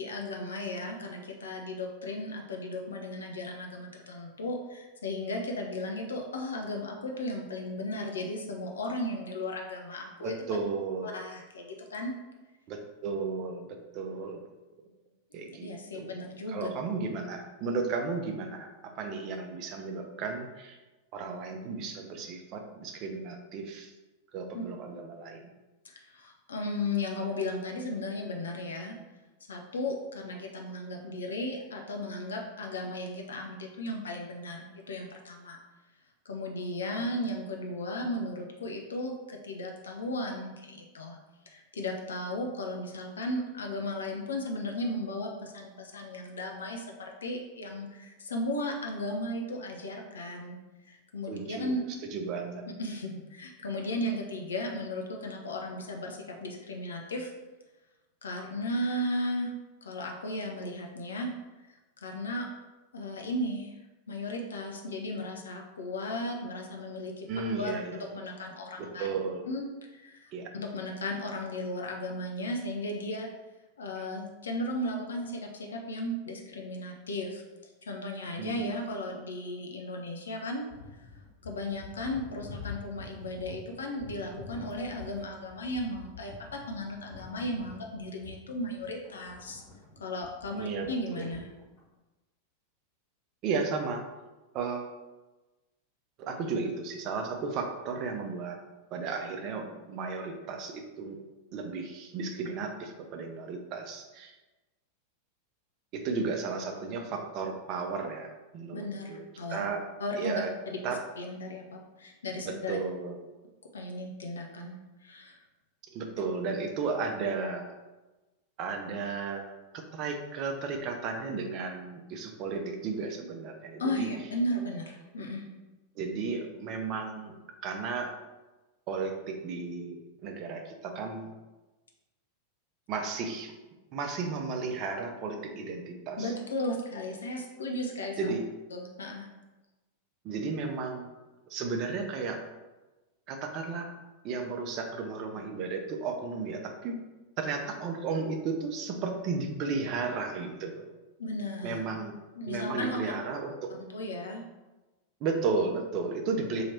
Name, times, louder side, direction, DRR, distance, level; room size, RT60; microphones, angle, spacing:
voice 1, 0.0-10.4 11.0-12.2 15.6-16.7 24.5-24.7 25.8-28.9 29.5-35.6 36.3-41.2 41.5-50.6 50.9-51.8 52.8-57.3 58.2-59.5 59.8-61.3 62.0-62.5 62.9-63.8 64.1-67.3 67.6-69.1 69.5-73.3 73.8-77.4 77.8-80.6 81.4-89.6 90.0-91.5 108.7-109.7 110.0-110.8 111.2-112.8 113.7-115.4 123.8-125.5 136.2-138.3 138.7-139.3 151.2-151.8 152.4-153.1 153.9-154.4, left 1 dB, 70° left, 2 dB, 0.5 m, -35 dB
voice 2, 10.2-11.2 12.7-14.4 15.3-16.1 16.5-20.8 21.1-23.9 24.3-25.5 51.3-51.8 52.0-52.7 67.3-68.0 68.8-69.4 70.3-70.5 74.0-74.1 78.4-78.7 90.5-91.3 93.4-94.0 94.5-94.9 96.2-98.6 98.9-101.2 101.5-104.3 105.9-109.8 110.2-110.5 110.8-111.0 112.4-113.2 115.9-117.7 118.6-124.1 126.0-127.3 127.6-128.2 128.9-131.3 132.9-133.5 133.9-136.3 138.2-138.4 140.2-141.1 141.5-142.4 143.3-143.9 144.2-147.0 147.4-150.9 151.6-152.1 152.5-153.7 155.2-156.6, right 4 dB, 40° right, 4 dB, 0.5 m, -34 dB
sound 1, 80.7-91.8, left 4 dB, 55° left, 1.4 m, -47 dB
2.9 x 2.8 x 4.3 m, 1.1 s
figure-of-eight pair, 90°, 0 cm